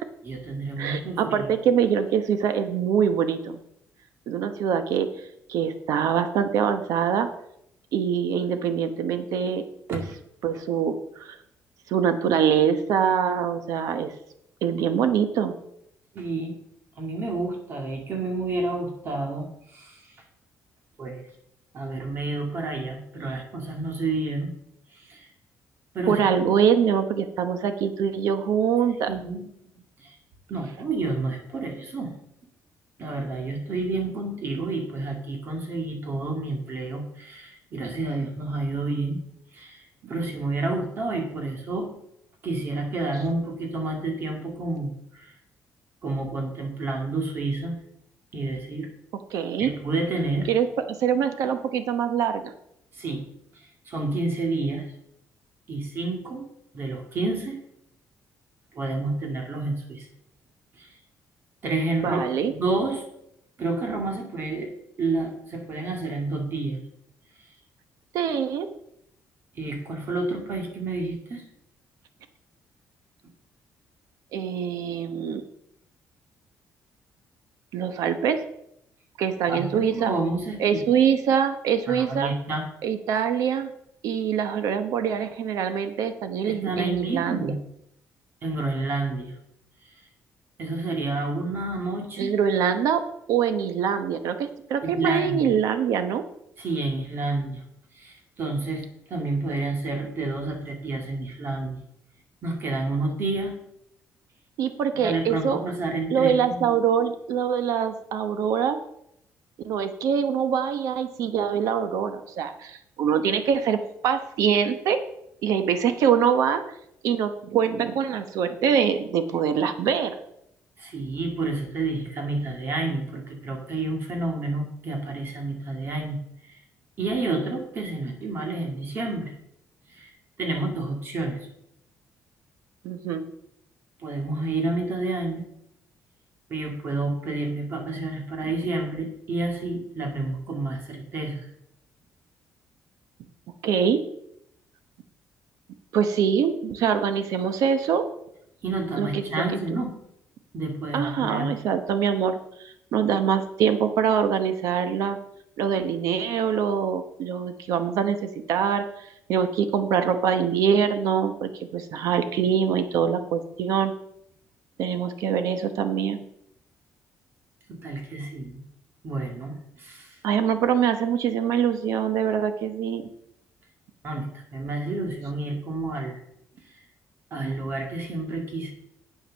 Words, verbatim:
Yo tendría mucho frío. Aparte que me dijeron que Suiza es muy bonito. Es una ciudad que, que está bastante avanzada y e independientemente, pues, pues su, su naturaleza, o sea, es, es bien bonito. Sí, a mí me gusta, de hecho a mí me hubiera gustado, pues, haberme ido para allá, pero las cosas no se dieron. Pero Por sí, algo es, mi amor, porque estamos aquí tú y yo juntas. sí, no, yo no es por eso. La verdad, yo estoy bien contigo y pues aquí conseguí todo mi empleo. Y gracias a Dios nos ha ido bien. Pero sí me hubiera gustado y por eso quisiera quedarme un poquito más de tiempo como, como contemplando Suiza y decir Ok. que pude tener. ¿Quieres hacer una escala un poquito más larga? Sí, son quince días y cinco de los quince podemos tenerlos en Suiza. Tres en Roma, Vale. dos, creo que Roma se puede, la- se pueden hacer en dos días. Sí. ¿Y cuál fue el otro país que me dijiste? Em, los Alpes, que están en Ah, Suiza. vamos a Es ir. Suiza, es Bueno, ahí Suiza, está. Italia y las auroras boreales generalmente están en, Is- Están en ahí Islandia. mismo, en Groenlandia. Eso sería una ¿En noche. Groenlandia o en Islandia? Creo que, creo que más en Islandia. Islandia, ¿no? Sí, en Islandia. Entonces también podrían ser de dos a tres días en Islandia. Nos quedan unos días Sí, para porque de pronto eso, pasar en lo de las tren. auroras, lo de las auroras, no es que uno vaya y sí ya ve la aurora, o sea, uno tiene que ser paciente y hay veces que uno va y no cuenta con la suerte de, de poderlas ver. Sí, por eso te dije que a mitad de año, porque creo que hay un fenómeno que aparece a mitad de año. Y hay otro que, si no estoy mal, es en diciembre. Tenemos dos opciones. Ujú. Podemos ir a mitad de año, o yo puedo pedir mis vacaciones para diciembre y así las vemos con más certeza. Ok, pues sí, o sea, organicemos eso, Y nos da lo más que, lo que chance, tú. ¿no? De poder Ajá, hacer. exacto, mi amor. Nos da más tiempo para organizar la- lo del dinero, lo, lo que vamos a necesitar. Tenemos que comprar ropa de invierno, porque pues, ajá, el clima y toda la cuestión. Tenemos que ver eso también. Total que sí. Bueno, Ay, amor, pero me hace muchísima ilusión, de verdad que sí. a mí también me hace ilusión ir como al, al lugar que siempre quise.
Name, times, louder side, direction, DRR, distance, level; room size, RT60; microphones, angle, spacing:
voice 1, 0.2-1.5 9.9-10.0 16.1-16.6 17.0-20.1 21.0-21.2 21.7-24.5 24.9-25.3 25.9-26.5 29.1-29.4 30.0-30.2 30.5-32.1 33.0-39.2 39.5-41.9 42.4-45.3 46.0-47.8 48.3-48.9 49.6-50.5 52.9-53.2 53.9-54.9 55.7-56.5 56.7-57.6 58.7-60.1 60.8-60.9 61.6-63.0 63.6-64.7 65.0-66.8 69.5-71.4 79.5-81.0 81.9-82.7 86.5-87.6 88.4-89.3 90.6-92.3 94.8-95.5 96.6-97.6 97.9-101.8 102.4-103.6 104.9-106.6 120.8-126.2 126.5-126.6 127.0-129.3 129.9-130.1 130.4-131.4 134.0-135.4 136.5-141.5 148.6-149.9 150.5-151.5 167.8-168.6 169.0-170.2 174.0-176.2 177.3-178.7, right 2 dB, 40° right, 3 dB, 2.1 m, -29 dB
voice 2, 0.8-3.6 4.3-5.1 5.5-7.3 7.9-9.6 9.9-10.0 10.4-11.4 11.9-14.1 14.6-15.6 26.1-29.1 49.3-49.7 50.5-50.7 51.0-52.5 62.0-62.5 68.1-68.7 74.3-75.4 77.7-78.4 79.2-80.1 80.6-82.3 82.8-83.7 84.0-87.5 92.2-93.0 93.3-96.2 104.6-105.6 106.1-108.8 109.6-115.0 115.4-116.6 117.0-120.2 132.8-133.2 143.6-144.0 145.9-148.1 149.0-149.4 150.9-152.4 152.6-155.2 155.6-163.9 164.8-166.2 170.2-173.1, right 8 dB, 85° right, 9 dB, 1.0 m, -24 dB
8.7 x 7.4 x 6.3 m, 0.75 s
cardioid pair, 160°, 6 cm